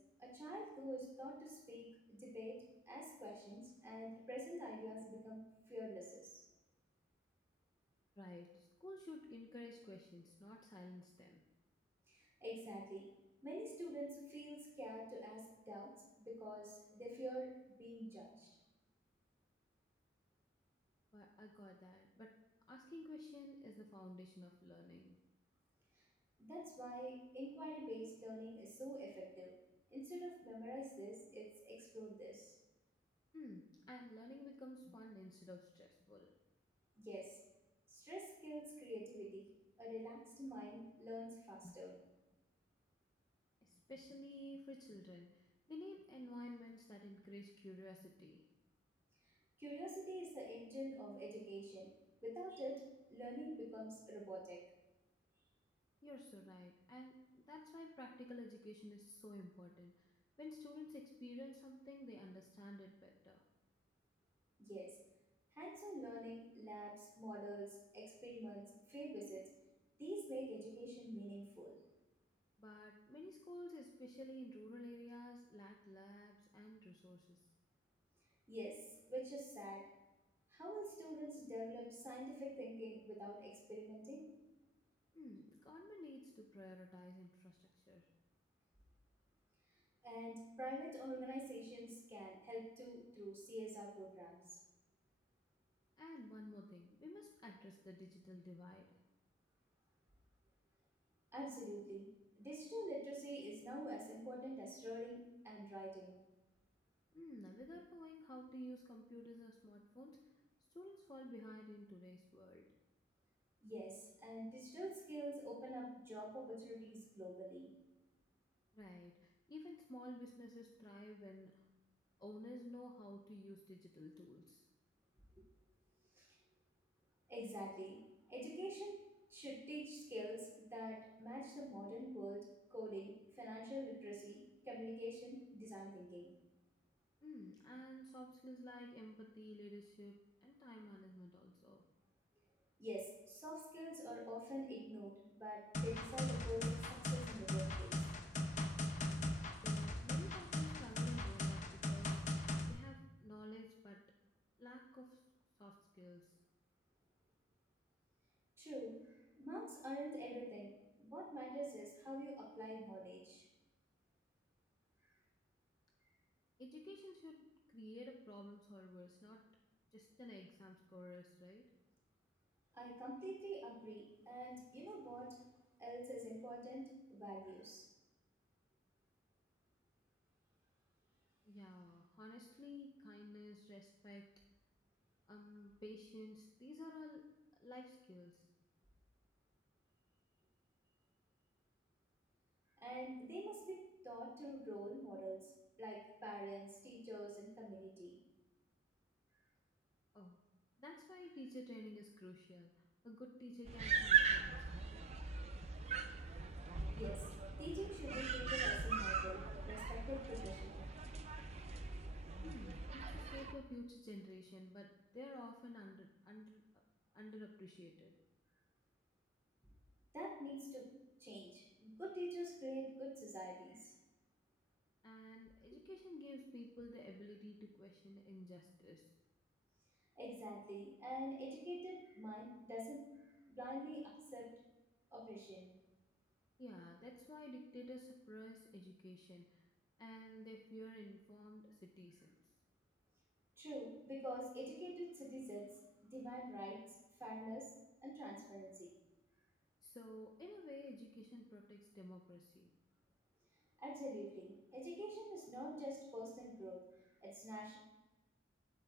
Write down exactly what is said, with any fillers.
A child who is taught to speak, debate, ask questions, and present ideas become fearless. Right. School should encourage questions, not silence them. Exactly. Many students feel scared to ask doubts because they fear being judged. But I got that. But asking question is the foundation of learning. That's why inquiry based learning is so effective. Instead of memorize this, it's explore this. Hmm. And learning becomes fun instead of stressful. Yes, stress kills creativity. A relaxed mind learns faster. Especially for children. They need environments that encourage curiosity. Curiosity is the engine of education. Without it, learning becomes robotic. You're so right. And that's why practical education is so important. When students experience something, they understand it better. Yes, hands on learning, labs, models, experiments, field visits, these make education meaningful. But many schools, especially in rural areas, lack labs and resources. Yes, which is sad. How will students develop scientific thinking without experimenting? Hmm, government needs to prioritize infrastructure. And private organizations can help too through C S R programs. And one more thing, we must address the digital divide. Absolutely. Digital literacy is now as important as reading and writing. Hmm, without knowing how to use computers or smartphones, students fall behind in today's world. Yes, and digital skills open up job opportunities globally. Right. Even small businesses thrive when owners know how to use digital tools. Exactly. Education should teach skills that match the modern world coding, financial literacy, communication, design thinking. Hmm, and soft skills like empathy, leadership, and time management also. Yes, soft skills are often ignored, but they decide a person's success in the workplace. So many companies struggle in roles because they have knowledge but lack of soft skills. True, marks aren't everything. What matters is how you apply knowledge. Education should create a problem solvers, not just an exam scorers, right? I completely agree. And you know what else is important? Values. Yeah, honestly, kindness, respect, um, patience, these are all life skills. And they must be taught through role models like parents, teachers, and community. Oh, that's why teacher training is crucial. A good teacher can transform a student. Yes, teaching should be treated as a noble, respected profession. Hmm, teachers shape a future generation, but they are often under, under, underappreciated. That needs to change. Good teachers create good societies. And education gives people the ability to question injustice. Exactly. An educated mind doesn't blindly accept oppression. Yeah, that's why dictators suppress education and they fear informed citizens. True, because educated citizens demand rights, fairness, and transparency. So, in a way, education protects democracy. Absolutely. Education is not just personal growth, it's national.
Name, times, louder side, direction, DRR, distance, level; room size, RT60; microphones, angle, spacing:
voice 1, 0.2-2.6 2.9-5.4 5.7-6.4 12.1-13.0 13.4-15.9 16.2-17.5 17.8-18.5 25.9-26.0 26.5-29.5 29.9-32.5 37.0-37.3 37.9-39.5 39.8-41.9 49.2-49.3 49.6-51.9 52.2-52.8 53.1-54.6 64.6-64.9 65.5-69.4 70.0-71.8 78.5-78.8 79.1-79.8 80.5-84.2 90.0-94.6 101.3-102.1 102.4-106.2 113.6-117.7 126.1-126.4 127.3-128.0 128.3-129.0 129.3-132.4 132.7-134.4 134.6-136.3 142.8-145.1 145.4-148.1 158.6-160.7 161.0-163.4 172.7-175.4 175.8-177.9 192.8-195.5 195.8-198.2 206.9-207.3 207.6-210.9 220.1-220.8 221.2-223.9 230.2-233.1 233.5-234.5 235.1-235.7 243.6-245.7 246.1-246.8 247.2-247.7 248.0-248.9 253.8-256.8 257.2-257.8, equal, 15° right, -4 dB, 2.7 m, -48 dB
voice 2, 8.2-11.4 21.1-22.4 22.7-25.2 33.3-36.3 41.6-41.9 43.6-48.4 56.0-60.1 60.4-63.4 72.6-77.5 85.1-88.1 96.0-99.0 107.1-110.4 110.7-112.7 118.7-121.7 122.2-124.7 137.2-141.8 149.6-154.0 154.6-155.2 155.6-156.4 166.6-169.4 169.9-171.7 181.4-184.3 185.3-187.3 187.6-188.5 200.1-200.4 200.8-205.1 212.4-216.6 217.1-218.2 225.0-229.1 236.6-239.7 240.0-242.4 249.8-252.7, left 1 dB, 20° left, 0 dB, 0.5 m, -54 dB
sound 1, 145.7-152.7, left 1 dB, 40° left, 0.9 m, -40 dB
sound 2, 203.7-213.5, right 6 dB, 35° right, 0.5 m, -40 dB
15.0 x 7.8 x 2.3 m, 1.0 s
head